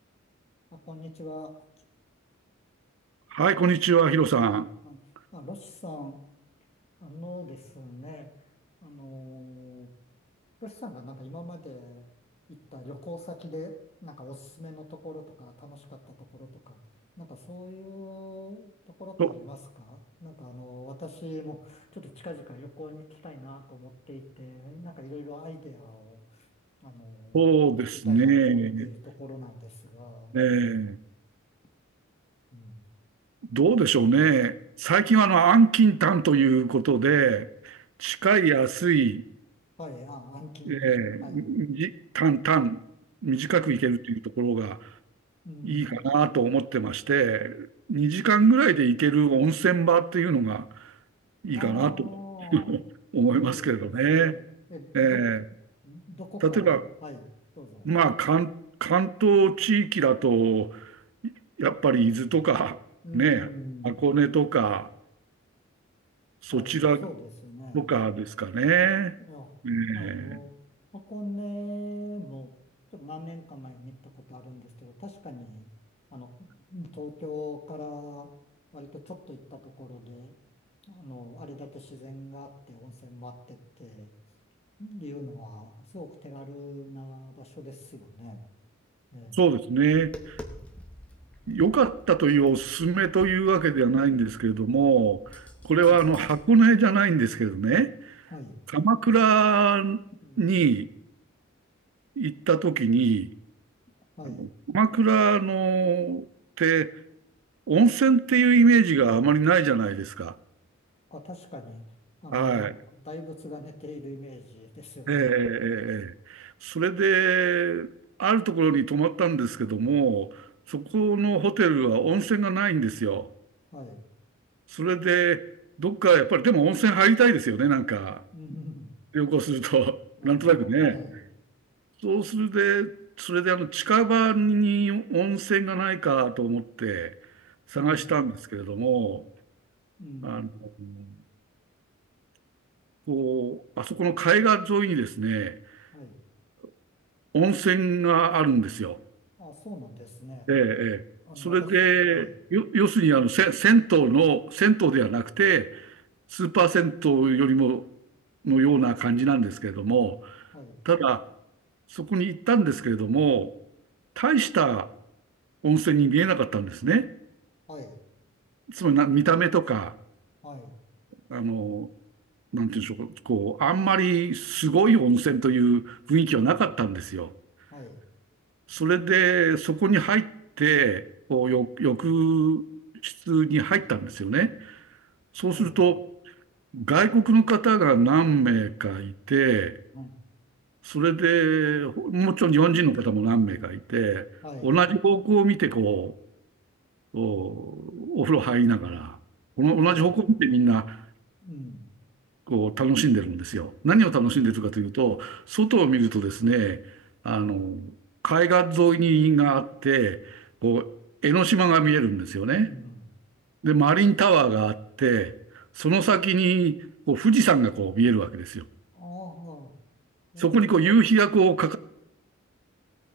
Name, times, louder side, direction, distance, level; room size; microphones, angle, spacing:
voice 1, 0.7-1.5 4.8-5.0 5.3-6.2 7.0-8.5 8.8-9.9 10.6-12.1 12.5-16.8 17.2-18.7 19.0-26.5 26.8-27.4 28.0-30.4 32.5-32.8 39.8-41.5 43.5-43.9 45.4-46.0 51.5-52.7 53.3-55.2 55.8-57.9 63.0-64.0 66.5-67.9 69.2-69.5 69.9-70.5 70.9-72.5 72.9-75.7 76.1-78.3 78.7-80.3 80.9-84.1 84.8-88.4 89.1-89.4 95.9-96.0 98.3-98.6 100.2-100.5 104.2-104.5 111.1-111.8 112.2-115.3 123.7-124.0 128.3-128.9 130.2-131.2 137.7-138.0 140.0-140.4 145.9-146.2 149.4-150.5 151.3-151.8 152.0-152.4 160.5-160.8 167.7-168.0 170.4-170.8 177.7-178.0 185.5-185.8 189.9-190.1 194.4-194.7 199.8-200.1 201.4-201.9 212.6-213.1 218.9-219.7 220.3-220.6, left 1 dB, 30° left, 1.3 m, -42 dB
voice 2, 3.3-4.7 19.2-19.3 27.3-28.9 30.3-31.0 33.5-34.5 34.8-39.2 40.7-42.8 43.2-44.0 44.4-44.8 45.6-50.6 51.4-52.1 52.5-52.8 53.1-54.4 54.9-55.4 56.4-56.8 57.8-58.5 58.8-60.7 61.2-61.3 61.6-62.8 63.1-63.5 63.8-64.9 66.4-67.0 67.7-69.2 69.6-70.4 89.3-90.1 91.5-95.2 95.6-97.9 98.7-100.0 100.4-100.8 102.2-103.3 104.4-104.5 104.7-106.3 106.6-106.9 107.7-110.3 112.3-112.7 115.1-117.9 118.2-120.3 120.7-123.3 124.7-125.4 125.8-128.2 129.1-130.0 130.2-130.9 132.0-132.9 133.2-137.1 137.7-139.2 140.2-140.5 140.8-141.1 143.1-145.5 147.3-149.0 150.5-151.0 151.4-155.8 156.3-157.8 158.4-160.2 160.9-161.2 161.9-163.5 164.2-164.9 165.6-167.1 168.8-169.9 171.3-171.9 172.5-177.3 178.7-180.3 180.6-181.0 181.3-182.6 183.0-184.5 185.4-186.0 186.7-189.7 190.9-194.2 194.6-196.1 197.1-199.2 199.6-201.0 202.5-206.8 207.2-207.9 208.2-210.9 211.2-212.7 213.6-215.3 215.8-216.8 217.1-218.6 220.4-221.8, right 6 dB, 70° right, 0.4 m, -22 dB
Tap, 89.7-96.4, equal, 5° left, 1.0 m, -47 dB
18.5 x 8.8 x 3.5 m
head